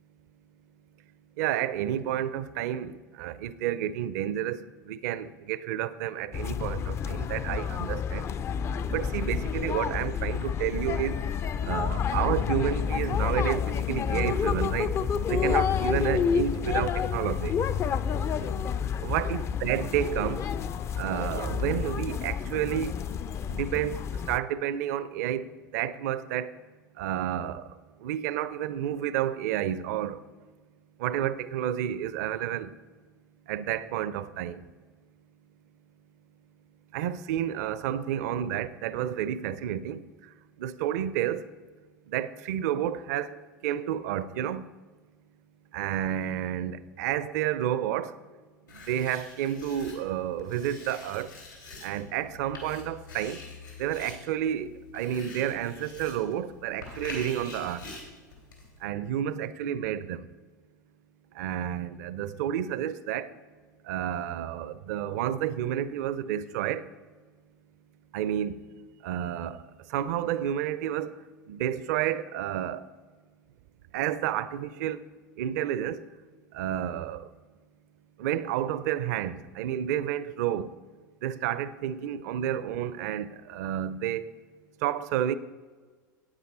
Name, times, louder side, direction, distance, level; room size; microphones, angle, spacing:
voice 1, 1.4-4.6 4.9-8.2 8.9-11.3 11.7-14.9 15.3-17.6 19.0-20.4 21.0-22.9 23.5-24.0 24.3-26.5 27.0-27.7 28.0-30.2 31.0-32.7 33.5-34.6 36.9-40.0 40.6-41.4 42.1-43.4 43.6-44.6 45.7-48.1 48.9-51.3 51.8-53.4 53.8-54.7 54.9-57.8 58.8-60.3 61.4-63.3 63.9-66.9 68.1-68.6 69.0-69.6 69.9-71.1 71.5-72.8 73.9-75.0 75.4-76.0 76.5-77.3 78.2-80.7 81.2-84.3 84.8-85.3, right 11 dB, 55° right, 0.5 m, -30 dB
sound 1, 6.3-24.4, left 7 dB, 25° left, 0.3 m, -29 dB
Writing, 48.7-58.8, left 3 dB, 90° left, 2.9 m, -46 dB
9.1 x 8.9 x 4.2 m
figure-of-eight pair, 85°, 10 cm